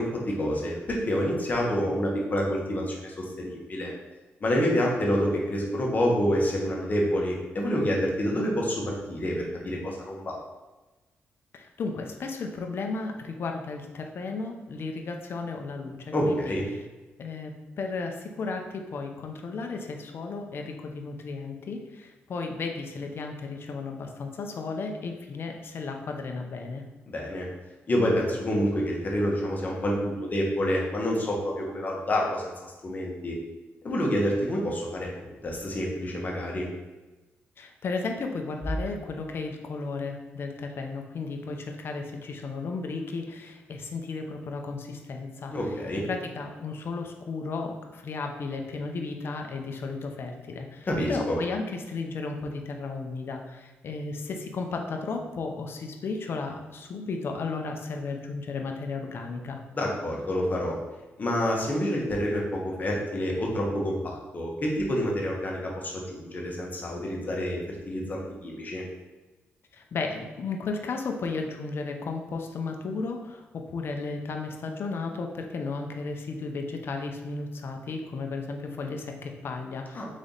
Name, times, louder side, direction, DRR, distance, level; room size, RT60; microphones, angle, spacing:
voice 1, 0.0-3.9 4.4-10.4 16.1-16.6 27.1-27.5 27.9-32.5 32.8-33.3 33.8-36.7 45.5-46.0 50.9-51.4 59.7-60.8 61.2-68.8 79.9-80.0, equal, 40° left, -2 dB, 1.2 m, -28 dB
voice 2, 11.5-16.5 17.2-17.5 17.8-26.8 37.6-45.5 46.1-59.6 69.7-80.0, left 4 dB, 60° left, 3 dB, 0.6 m, -34 dB
4.1 x 3.3 x 3.9 m, 1.1 s
cardioid pair, 80°, 4 cm